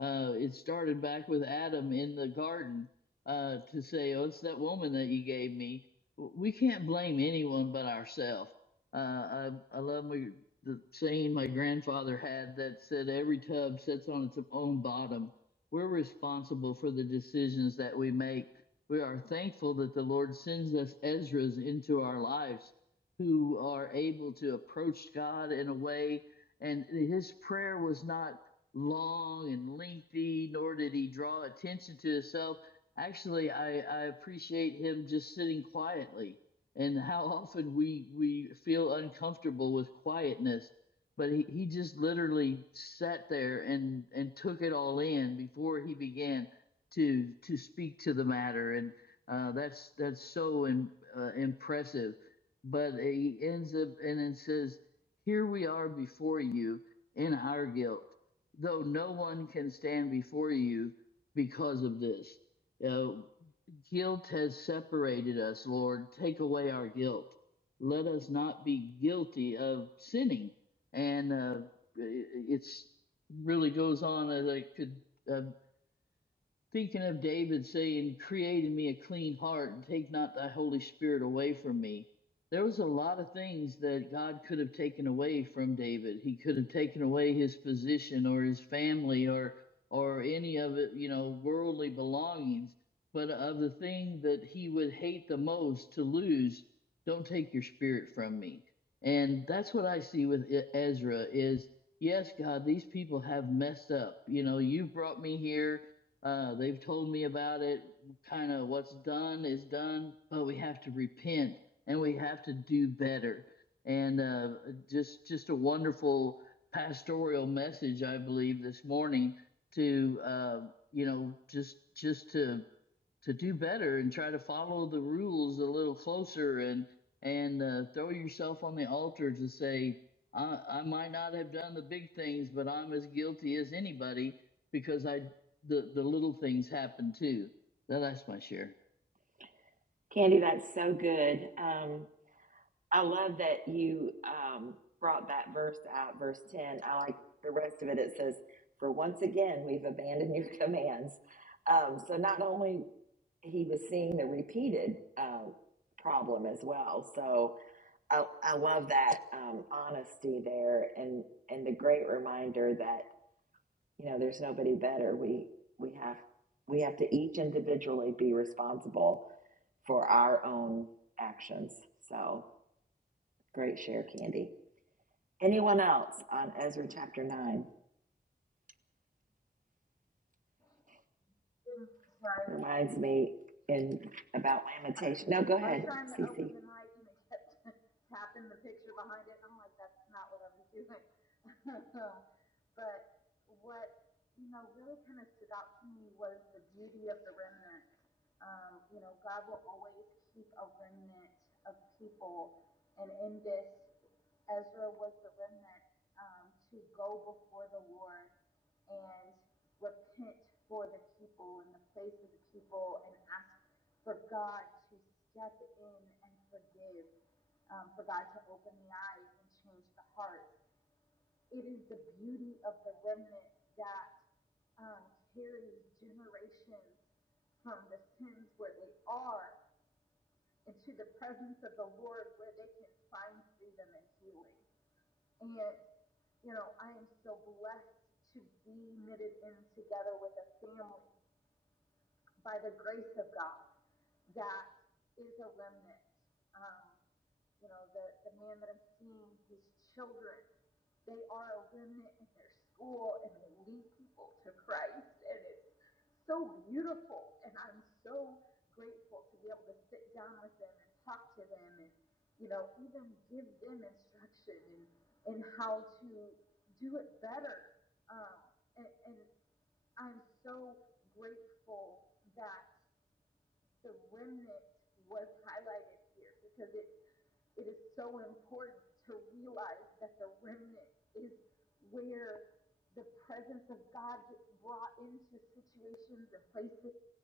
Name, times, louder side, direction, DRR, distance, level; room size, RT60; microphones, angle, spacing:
voice 1, 0.0-2.9 3.3-5.8 6.2-8.5 8.9-10.4 10.6-15.3 15.7-18.4 18.9-22.7 23.2-26.2 26.6-28.4 28.7-36.4 36.8-40.7 41.2-46.5 46.9-52.1 52.6-54.8 55.3-56.8 57.2-58.0 58.6-60.9 61.4-62.4 62.8-63.3 63.7-67.2 67.8-70.5 70.9-71.7 72.0-72.9 73.3-75.0 75.3-75.5 76.7-82.0 82.5-89.6 89.9-92.7 93.1-96.6 97.1-98.6 99.0-101.7 102.0-105.9 106.2-111.5 111.9-113.4 113.8-119.3 119.7-122.6 123.2-126.9 127.2-130.0 130.3-134.3 134.7-135.3 135.6-137.5 137.9-138.7, left 4 dB, 65° left, 12 dB, 0.8 m, -35 dB
voice 2, 140.1-142.1 142.9-144.7 145.0-147.1 147.4-148.3 148.8-152.8 153.4-155.5 156.0-157.8 158.1-163.0 164.0-165.4 165.8-166.2 166.7-169.2 169.9-170.9 171.2-171.7 172.1-172.4 173.5-174.5 175.4-177.7 182.5-183.3 183.7-185.9 186.2-186.5, right 2 dB, 50° right, 10 dB, 1.6 m, -33 dB
voice 3, 181.6-182.7 185.0-185.3 185.6-187.7 188.1-191.0 191.4-192.2 192.8-193.0 193.5-193.9 194.4-197.8 198.4-200.0 200.3-201.3 201.6-202.5 203.0-203.7 204.5-205.8 206.2-208.3 208.9-209.3 209.8-210.3 210.7-213.5 214.1-215.0 215.3-217.1 217.7-219.8 220.1-220.4 221.5-223.5 223.8-224.1 224.8-227.0 227.6-229.6 230.7-232.7 233.1-234.5 235.4-235.8 236.4-237.8 238.3-241.1 242.4-243.7 244.3-244.7 245.2-246.0 246.5-247.0 247.6-250.4 251.1-255.9 256.3-258.4 258.8-261.9 262.4-264.9 265.2-266.3 266.7-267.7 268.1-268.5 268.8-269.3 270.0-270.8 271.1-272.0 272.2-272.7 273.8-274.6 275.0-276.9 277.6-280.9 281.1-281.3 281.8-282.4 282.9-286.9, left 1 dB, 20° left, 3 dB, 3.8 m, -48 dB
26.5 x 16.0 x 6.5 m, 0.75 s
wide cardioid pair, 45°, 17 cm